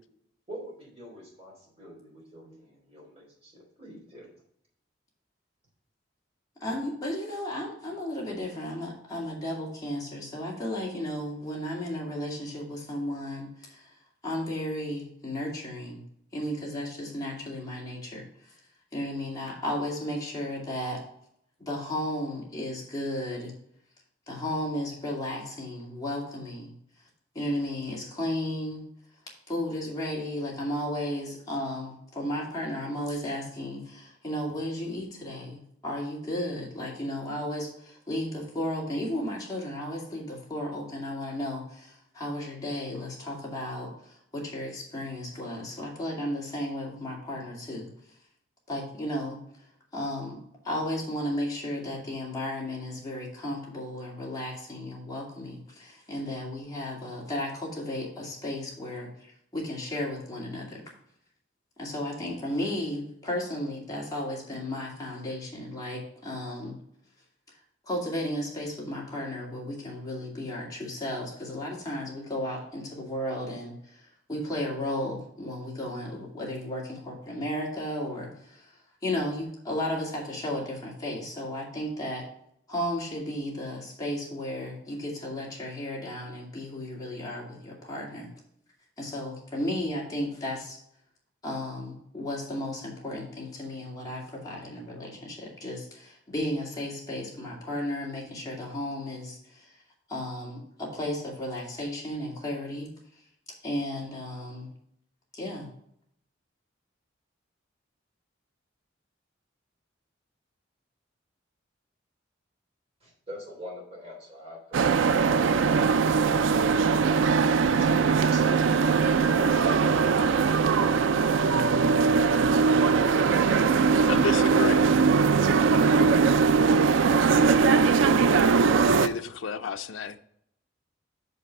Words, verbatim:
What would be your responsibility with your man in your relationship? Please tell me. Um, but you know, I'm I'm a little bit different. I'm a I'm a double Cancer, so I feel like, you know, when I'm in a relationship with someone, I'm very nurturing. I mean, because that's just naturally my nature. You know what I mean? I always make sure that the home is good, the home is relaxing, welcoming. You know what I mean? It's clean, food is ready. Like I'm always, um, for my partner, I'm always asking, you know, what did you eat today? Are you good? Like, you know, I always leave the floor open. Even with my children, I always leave the floor open. I want to know, how was your day? Let's talk about what your experience was. So I feel like I'm the same way with my partner too. Like, you know, um, I always want to make sure that the environment is very comfortable and relaxing and welcoming, and that we have a, that I cultivate a space where we can share with one another. And so I think for me personally, that's always been my foundation, like um, cultivating a space with my partner where we can really be our true selves. Because a lot of times we go out into the world and we play a role when we go in, whether you work in corporate America or, you know, you, a lot of us have to show a different face. So I think that home should be the space where you get to let your hair down and be who you really are with your partner. And so for me, I think that's um, what's the most important thing to me and what I provide in a relationship. Just being a safe space for my partner, making sure the home is um, a place of relaxation and clarity. And um, yeah. That's a wonderful answer. I for Clubhouse tonight.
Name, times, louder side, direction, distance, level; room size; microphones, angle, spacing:
voice 1, 0.5-4.3 113.0-117.4 117.8-118.6 119.2-120.4 123.4-123.9, equal, 30° right, 3.3 m, -44 dB
voice 2, 6.6-13.9 14.2-16.0 16.3-18.3 18.9-21.0 21.6-23.5 24.3-26.7 27.3-28.8 29.5-47.9 48.7-49.4 49.9-50.4 50.6-60.8 61.8-66.8 67.8-78.7 79.0-82.2 82.7-88.3 89.0-90.8 91.4-99.7 100.1-102.9 103.6-104.7 105.3-105.7, left 1 dB, 20° left, 2.4 m, -34 dB
sound 1, 114.7-129.1, right 5 dB, 85° right, 0.4 m, -21 dB
voice 3, 124.1-124.8 128.8-130.2, left 5 dB, 85° left, 0.4 m, -30 dB
6.4 x 5.5 x 5.2 m
head